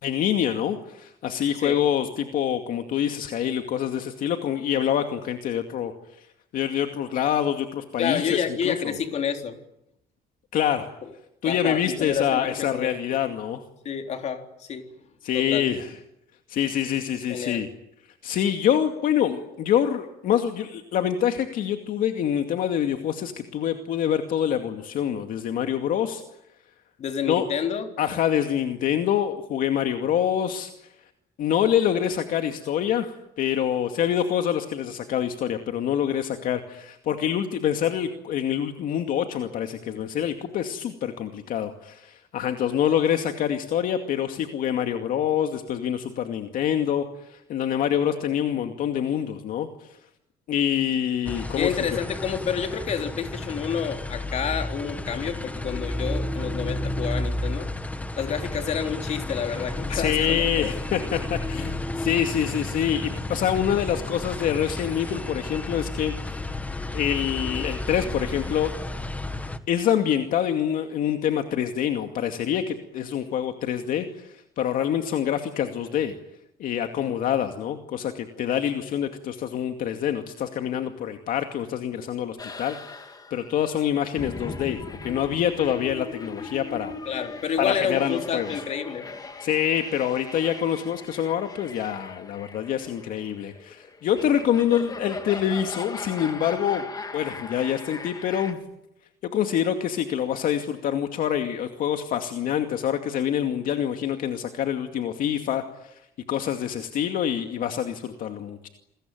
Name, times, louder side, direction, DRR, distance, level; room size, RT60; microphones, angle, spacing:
voice 1, 0.0-5.9 6.2-6.3 6.5-9.0 10.5-10.9 11.4-13.6 15.2-16.0 16.5-17.7 18.2-26.2 27.2-27.5 28.0-30.7 31.4-50.0 50.5-51.7 59.9-66.1 66.9-68.7 69.7-76.1 76.6-83.0 83.3-86.9 87.6-88.5 89.4-96.9 97.1-98.6 99.3-106.0 106.3-108.7, left 9 dB, 65° left, 5 dB, 2.3 m, -26 dB
voice 2, 8.0-9.6 11.4-12.9 13.8-14.9 15.3-15.6 17.3-17.6 27.0-27.9 51.6-57.7 58.2-60.7 87.1-89.1, left 7 dB, 45° left, 5 dB, 3.8 m, -29 dB
sound 1, 51.3-69.6, left 1 dB, 10° left, 1.7 m, -32 dB
sound 2, 82.4-98.5, left 4 dB, 25° left, 3.0 m, -39 dB
29.0 x 22.0 x 9.4 m, 0.83 s
cardioid pair, 150°, 16 cm